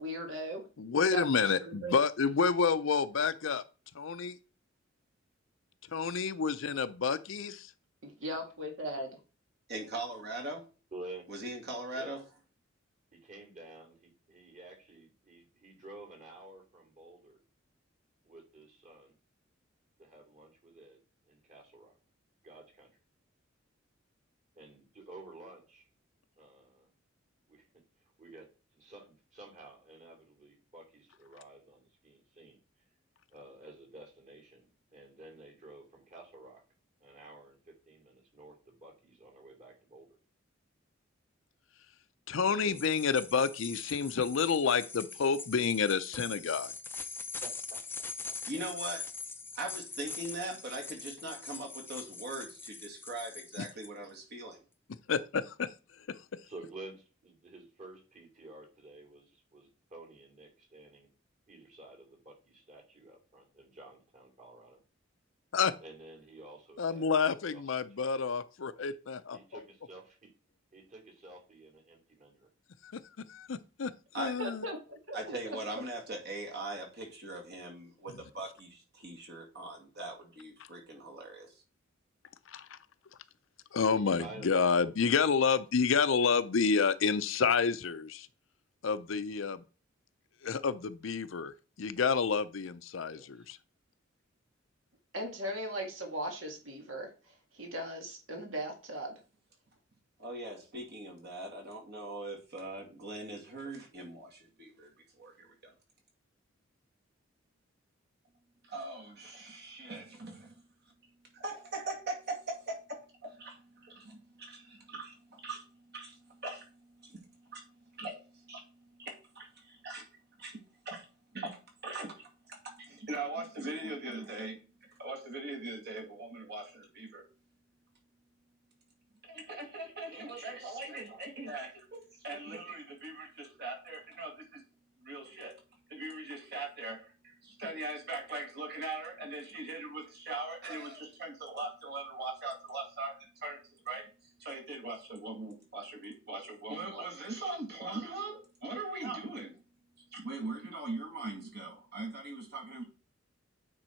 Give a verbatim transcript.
weirdo. Wait a minute, but whoa, whoa, whoa, back up. Tony, Tony was in a Buc-ee's? Yep, with Ed. In Colorado? Glenn. Was he in Colorado? He came down. He, he actually, he, he drove an hour from Boulder with his son to have lunch with Ed in Castle Rock, God's country. And over lunch, uh, we we got some, somehow inevitably Buc-ee's arrived on the skiing scene uh, as a destination, and then they drove from Castle Rock an hour and fifteen minutes north to Buc-ee's on their way back to Boulder. Tony being at a Buc-ee's seems a little like the Pope being at a synagogue. You know what? I was thinking that, but I could just not come up with those words to describe exactly what I was feeling. So Glenn's, his first P T R today was, was Tony and Nick standing either side of the Buc-ee's statue out front in Johnstown, Colorado. I, and then he also... I'm laughing my butt off right now. He took a selfie. He took a selfie in an empty men's room. I, I tell you what, I'm going to have to A I a picture of him with a Buc-ee's t-shirt on. That would be freaking hilarious. Oh my God. You got to love, you got to love the uh, incisors of the, uh, of the beaver. You got to love the incisors. And Tony likes to wash his beaver. He does in the bathtub. Oh yeah, speaking of that, I don't know if uh, Glenn has heard him wash his beaver before. Here we go. Oh shit. You know, I watched the video the other day. I watched the video the other day of a woman washing her beaver. Well, that's all I can say. And literally, the beaver just sat there. No, this is real shit. The beaver just sat there, standing on his back legs, looking at her, and then she'd hit her with the shower, and it was just turn to the left and let her wash out to the left side, and then turn to the right. So I did watch a woman wash her beaver. Watch a woman. What, was this on Pornhub? What are we no. doing? Wait, where did all your minds go? I thought he was talking to.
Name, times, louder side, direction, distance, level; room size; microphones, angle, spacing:
voice 1, 0.0-0.6 1.1-1.9 8.0-9.2 74.4-75.2 95.1-99.1, right 1 dB, 75° right, 2.1 m, -38 dB
voice 2, 0.8-3.6 4.0-4.3 5.9-7.7 42.3-46.7 53.6-53.7 55.1-55.7 56.0-56.2 65.5-65.7 66.8-69.6 72.8-73.0 73.3-73.9 74.2-74.6 82.5-82.8 83.7-88.3 88.8-89.6 90.4-93.6, left 5 dB, 75° left, 0.6 m, -29 dB
voice 3, 9.7-10.6 11.3-12.2 48.5-49.0 49.5-54.6 74.1-74.3 75.1-81.5 100.2-104.9 105.2-105.7 108.6-110.6 111.3-120.1 120.4-121.1 121.3-127.2 129.2-134.6 135.0-135.6 135.9-149.5 150.1-152.8, right 2 dB, 55° right, 2.4 m, -41 dB
voice 4, 10.9-11.3 11.9-12.2 13.1-17.4 18.2-19.2 20.0-21.0 21.3-21.9 22.4-22.9 24.6-25.9 26.4-26.9 27.5-27.6 28.2-32.6 33.3-36.6 37.0-40.1 42.6-42.8 47.4-47.8 48.3-48.6 56.4-61.1 61.5-64.8 65.8-67.1 67.4-67.7 69.3-70.3 70.7-72.5 83.9-84.9 93.1-93.5, right 2 dB, 40° right, 2.9 m, -51 dB
sound 1, 42.7-53.9, left 4 dB, 10° left, 0.5 m, -43 dB
9.0 x 3.8 x 4.5 m
head